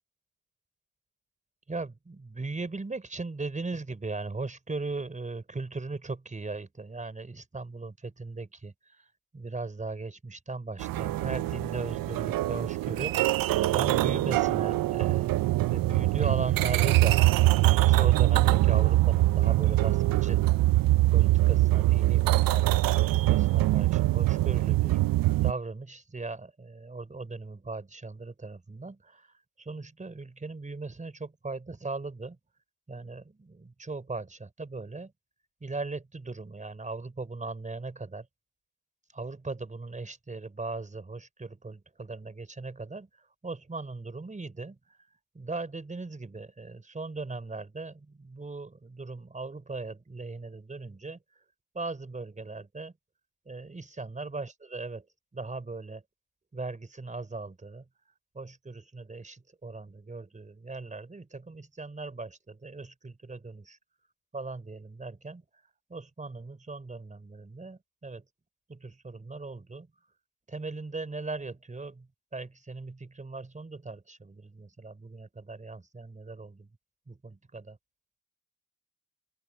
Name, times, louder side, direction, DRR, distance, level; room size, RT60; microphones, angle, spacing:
voice 1, 1.7-17.6 17.9-20.7 21.1-25.0 25.4-32.4 32.9-35.1 35.6-38.3 39.1-45.0 45.3-51.2 51.7-52.9 53.4-55.0 55.3-56.0 56.5-57.8 58.3-63.8 64.3-65.4 65.9-68.2 68.7-69.9 70.5-76.7 77.1-77.8, right 3 dB, 20° right, 4.6 m, -38 dB
sound 1, 10.8-25.5, right 17 dB, 85° right, 0.5 m, -23 dB
open air
cardioid pair, 110°, 33 cm